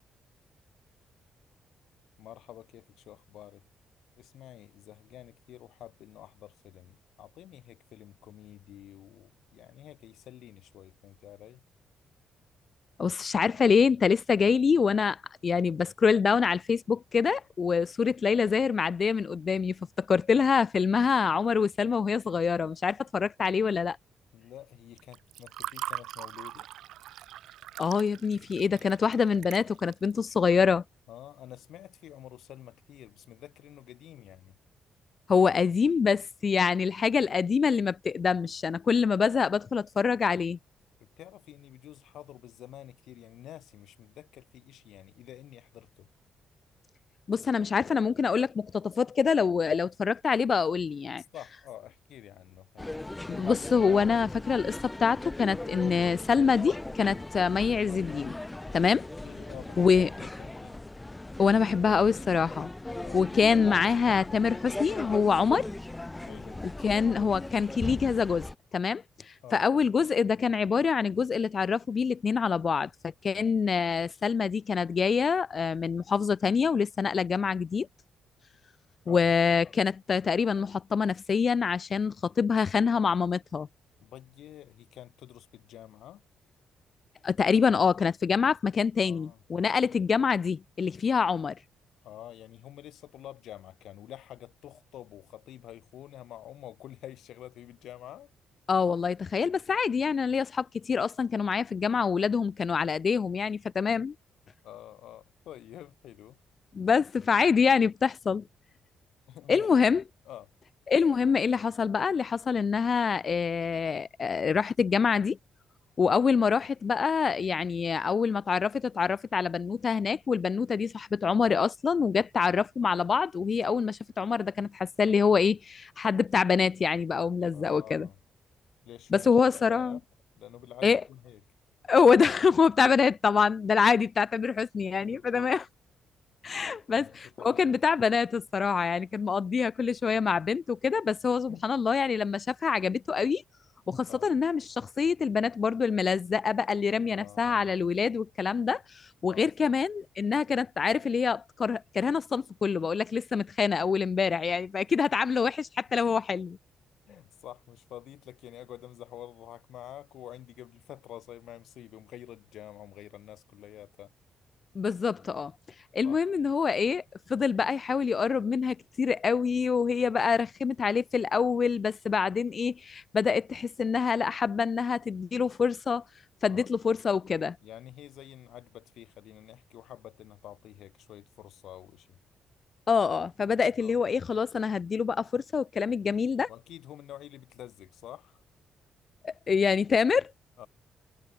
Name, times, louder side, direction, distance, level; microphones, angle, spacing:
voice 1, 2.2-3.6 4.2-11.6 24.3-26.7 28.3-28.5 31.1-34.6 41.2-46.1 51.3-53.1 59.2-59.9 60.2-60.8 63.0-63.2 66.2-66.6 69.4-69.6 79.0-79.3 84.0-86.2 89.0-89.4 89.7-90.0 92.0-98.3 104.6-106.4 109.3-109.7 110.2-110.5 127.5-128.2 128.8-130.0 130.4-131.4 135.0-135.6 136.9-137.1 137.4-137.8 141.5-141.7 144.1-144.4 147.1-147.7 149.3-149.7 156.1-156.2 157.0-164.1 166.0-166.2 176.5-176.7 177.6-182.2 183.8-183.9 186.5-188.4 190.6-190.7, left 12 dB, 85° left, 1.6 m, -48 dB
voice 2, 13.0-24.0 27.8-30.8 35.3-40.6 47.3-51.2 53.3-58.3 58.7-59.1 59.8-60.1 61.4-62.7 63.1-65.7 66.6-68.5 68.7-72.9 73.2-77.9 79.1-83.7 87.2-91.6 98.7-104.1 106.7-108.4 109.5-110.0 110.9-115.4 116.0-128.1 129.1-130.0 130.8-131.0 131.9-135.6 136.4-143.4 143.9-156.6 164.8-165.5 165.9-167.0 167.3-176.0 176.4-177.6 182.9-186.5 189.2-190.3, left 6 dB, 35° left, 0.5 m, -26 dB
Water / Fill (with liquid), 25.0-30.1, right 13 dB, 90° right, 0.6 m, -41 dB
Inside Subway Station Mexico City, 52.8-68.6, left 2 dB, 10° left, 1.9 m, -38 dB
cardioid pair, 130°, 0 cm